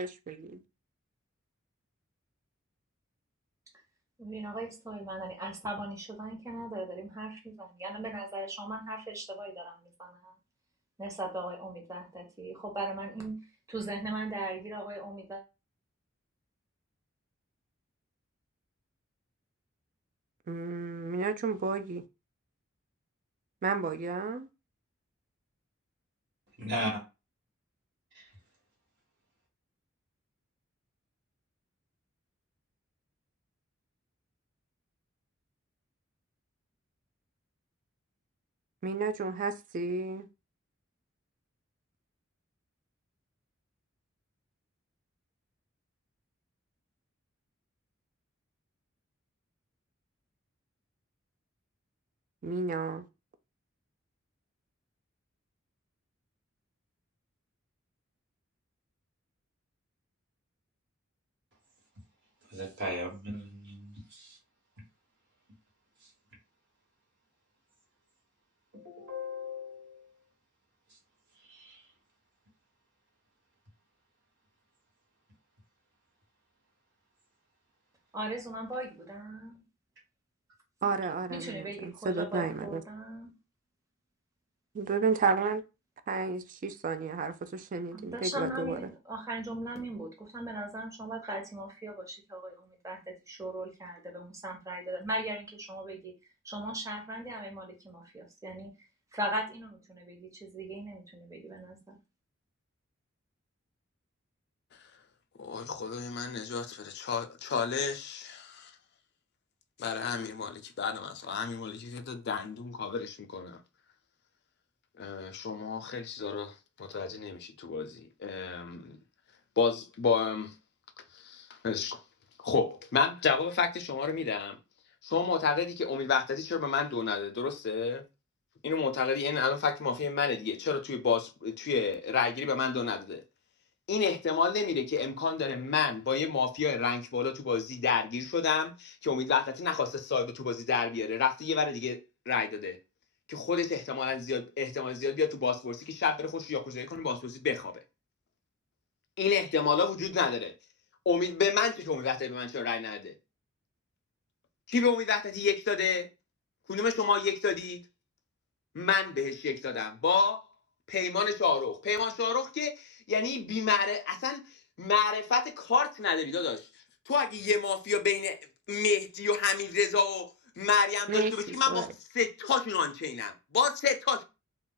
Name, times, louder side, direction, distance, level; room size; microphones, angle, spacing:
voice 1, 0.0-0.6 20.5-22.0 23.6-24.5 38.8-40.3 52.4-53.0 80.8-82.8 84.7-85.6 86.1-88.8 171.1-171.9, right 4 dB, 40° right, 0.3 m, -32 dB
voice 2, 4.2-10.3 11.0-15.4 78.1-79.6 81.3-83.3 87.9-96.1 96.4-98.7 99.1-102.0, right 1 dB, 15° right, 0.7 m, -39 dB
voice 3, 26.6-26.9 28.1-28.3 62.5-64.4 66.0-66.1 68.7-70.1 71.5-71.8, left 1 dB, 60° right, 1.3 m, -37 dB
voice 4, 105.4-108.7 109.8-113.6 115.0-116.5 116.8-119.0 119.6-120.5 121.3-122.0 122.4-124.6 125.0-128.0 128.6-133.2 133.9-142.0 142.3-142.8 143.3-147.8 149.2-150.5 151.1-153.1 154.7-156.1 156.7-157.8 158.7-160.4 160.9-164.4 164.8-166.6 167.1-168.4 168.7-170.3 170.6-171.9 172.1-174.2, left 5 dB, 55° left, 0.4 m, -29 dB
2.4 x 2.1 x 3.7 m
head